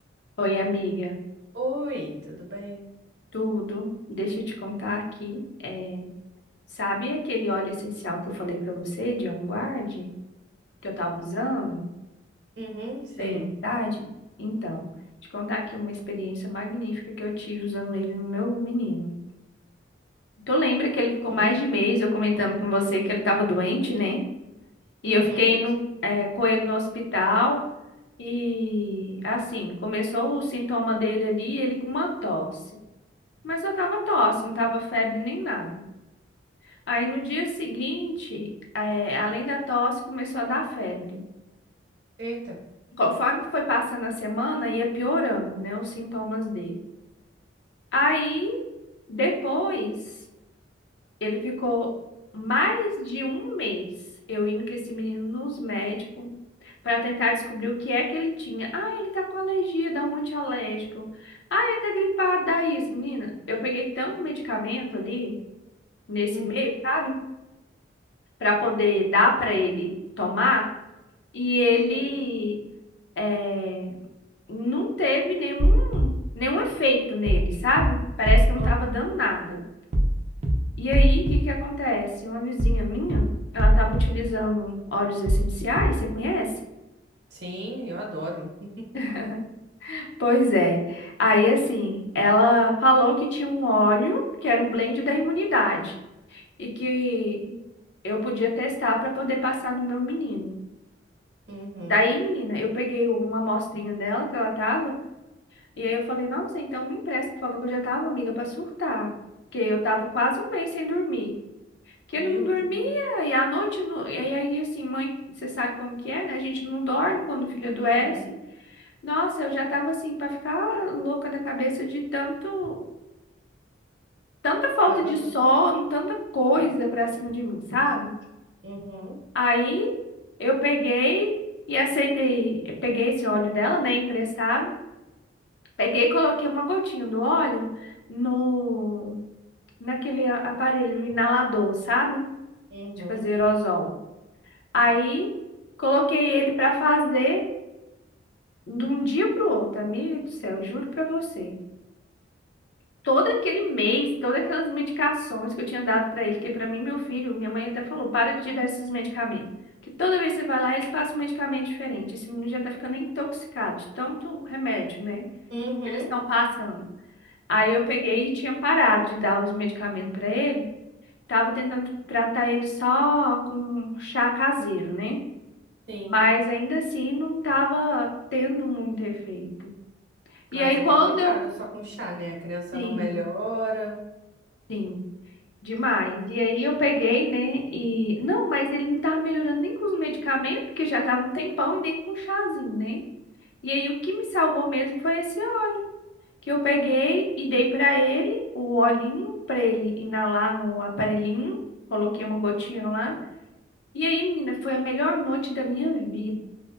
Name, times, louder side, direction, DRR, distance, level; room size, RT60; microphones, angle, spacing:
voice 1, 0.4-1.2 3.3-6.1 6.8-10.1 10.8-11.9 13.2-14.1 14.4-14.9 15.3-19.1 20.5-24.2 25.0-25.8 26.0-27.6 28.2-32.5 33.4-35.8 36.9-38.5 38.7-41.2 43.0-46.8 47.9-48.6 49.1-50.0 51.2-51.9 52.3-53.9 54.3-56.3 56.6-65.4 66.1-67.2 68.4-70.7 71.3-72.6 73.2-74.0 74.5-79.6 80.8-83.3 83.5-86.5 88.9-89.4 89.8-95.9 96.3-97.5 98.0-100.6 101.8-104.9 105.8-109.1 109.5-111.3 112.1-115.1 115.4-118.1 119.0-122.8 124.4-128.1 129.3-129.9 130.4-131.3 131.7-134.7 135.8-139.2 139.8-142.2 143.1-143.9 144.7-145.3 145.8-147.4 148.7-151.6 153.0-159.5 160.0-163.3 163.5-165.2 165.9-166.9 167.5-170.6 171.3-175.2 176.1-179.5 180.5-181.3 182.7-183.2 184.7-185.0 185.6-193.0 193.6-195.8 196.5-201.6 201.9-203.2 203.9-206.3, left 1 dB, 70° left, 0 dB, 0.6 m, -25 dB
voice 2, 1.5-2.8 11.2-11.7 12.6-13.6 21.3-21.4 25.0-25.6 42.2-42.6 66.3-66.5 71.9-72.1 78.6-79.0 87.3-88.5 88.8-88.9 101.5-102.0 112.2-112.9 117.7-118.3 124.9-125.3 128.6-129.1 142.7-143.2 165.5-166.1 175.9-176.2 180.5-181.0 181.2-184.0, right 1 dB, 65° right, -1 dB, 0.7 m, -34 dB
the cube bombo, 75.6-76.0 77.3-77.5 77.8-77.9 78.3-78.7 79.9-80.1 80.4-80.5 80.9-81.4 82.6-82.8 83.1-83.2 83.6-84.0 85.3-85.5 85.8-85.9, equal, 35° right, 0.3 m, -19 dB
2.5 x 2.0 x 2.4 m, 0.97 s
head